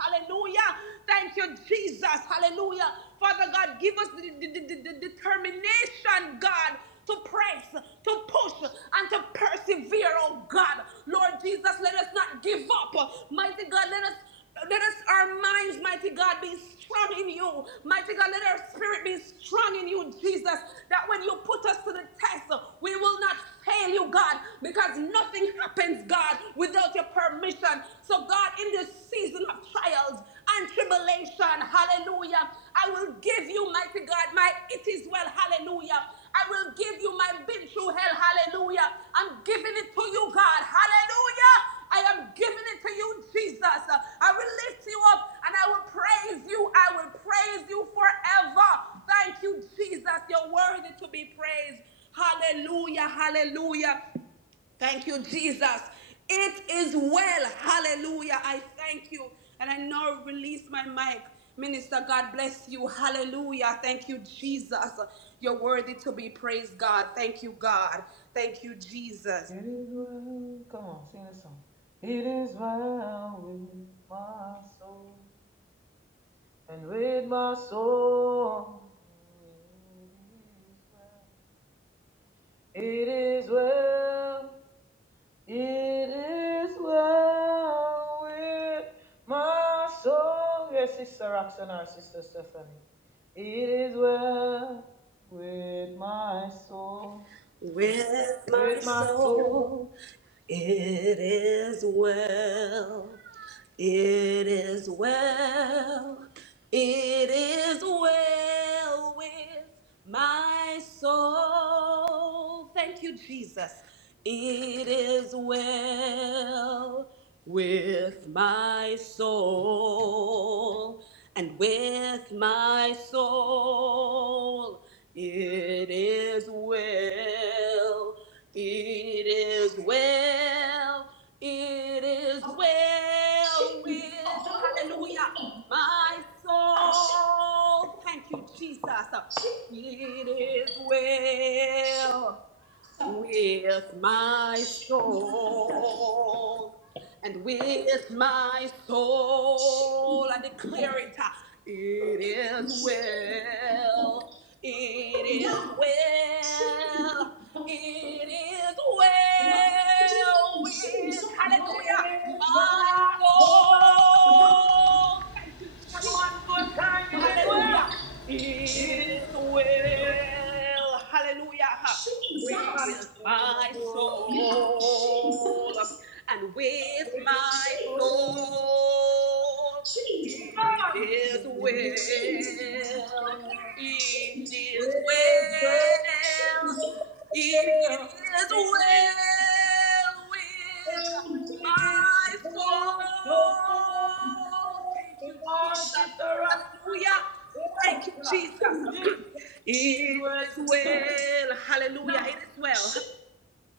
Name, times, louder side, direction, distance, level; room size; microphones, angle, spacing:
voice 1, 0.0-6.8 7.1-14.2 14.6-51.8 52.1-54.1 54.8-59.3 59.6-61.2 61.6-65.1 65.4-68.0 68.3-69.5 97.3-100.1 100.5-109.7 110.1-113.7 114.3-117.0 117.5-121.0 121.4-124.8 125.2-128.2 128.5-131.1 131.4-134.3 134.6-135.3 135.7-139.2 139.7-142.4 143.1-146.8 147.2-154.2 154.6-157.3 157.7-162.9 163.2-166.2 167.2-167.9 168.3-172.0 172.4-179.9 180.6-186.7 187.3-187.7 188.2-191.2 191.6-194.8 195.9-196.1 196.5-197.2 197.8-197.9 198.2-198.7 199.0-203.0, right 6 dB, 60° right, 0.4 m, -26 dB
voice 2, 69.5-71.6 72.0-75.2 76.7-78.9 79.3-79.6 79.9-80.6 82.7-84.5 85.5-88.9 89.3-92.8 93.4-94.8 95.3-97.2 98.6-99.7 161.9-164.0 165.9-167.8 168.7-169.1 169.7-170.3 172.4-172.9 173.2-173.3 173.7-174.1 177.1-177.2 177.8-178.5 180.6-181.0 181.3-181.9 183.2-183.7 184.7-186.0 186.8-187.1 187.4-188.1 188.5-189.1 190.9-192.0 192.5-194.1 194.6-196.6 196.9-197.0 197.6-197.9 198.2-198.4 198.9-199.1 200.0-200.5, right 1 dB, 15° right, 0.6 m, -29 dB
voice 3, 133.4-133.9 134.2-135.1 135.3-135.5 135.9-136.1 136.8-137.1 139.3-139.5 140.0-140.3 141.8-142.1 143.0-143.1 144.6-144.8 145.5-145.8 149.6-150.2 150.8-150.9 152.0-152.1 152.7-153.0 154.0-154.1 154.7-154.8 155.3-155.7 156.4-156.7 156.9-157.0 157.8-157.9 159.4-159.6 160.1-160.2 160.5-161.3 161.6-161.7 163.4-163.5 164.4-164.5 166.0-166.2 167.1-167.8 168.6-168.8 171.9-172.7 174.3-175.3 177.2-177.9 179.8-180.3 182.0-182.4 183.7-184.2 186.2-186.9 191.0-191.4 195.7-195.9 198.7-198.9 199.7-199.9 200.8-201.0 202.0-202.2 202.7-203.0, right 2 dB, 80° right, 2.1 m, -32 dB
sound 1, 164.7-170.6, left 2 dB, 80° left, 1.6 m, -42 dB
8.3 x 6.2 x 4.4 m
head